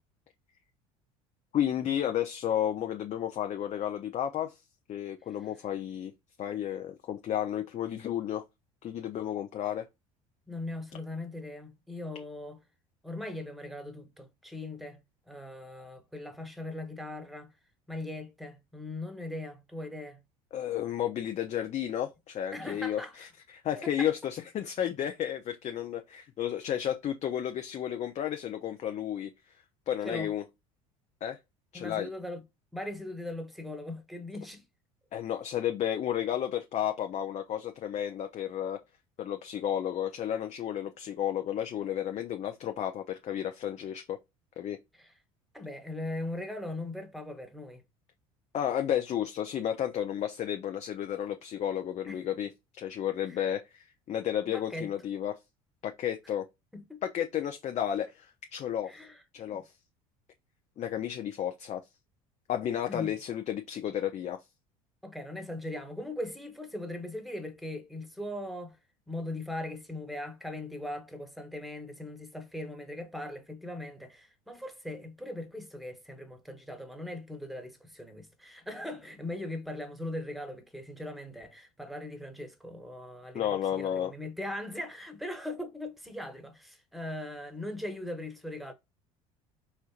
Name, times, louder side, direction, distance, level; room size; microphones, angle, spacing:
voice 1, 1.5-4.6 4.9-6.1 6.4-8.4 8.8-9.8 20.5-23.3 23.6-29.3 29.9-30.4 31.2-31.4 31.7-32.1 35.1-38.8 39.2-44.2 44.6-44.8 48.5-52.5 52.8-55.4 55.8-56.5 57.1-58.9 59.3-59.7 60.8-61.8 62.5-64.4 83.3-84.1, left 10 dB, 40° left, 0.5 m, -32 dB
voice 2, 10.5-12.6 13.0-15.0 15.3-17.5 17.9-20.2 22.5-23.3 23.7-24.1 30.0-30.3 31.7-32.4 32.7-34.6 45.0-45.1 45.5-47.8 52.1-52.2 53.3-53.4 54.4-54.9 56.7-57.0 58.9-59.2 59.5-59.6 62.9-63.1 65.0-68.8 69.1-88.7, left 1 dB, ahead, 1.1 m, -39 dB
4.3 x 2.5 x 2.4 m
hypercardioid pair, 70°, 18 cm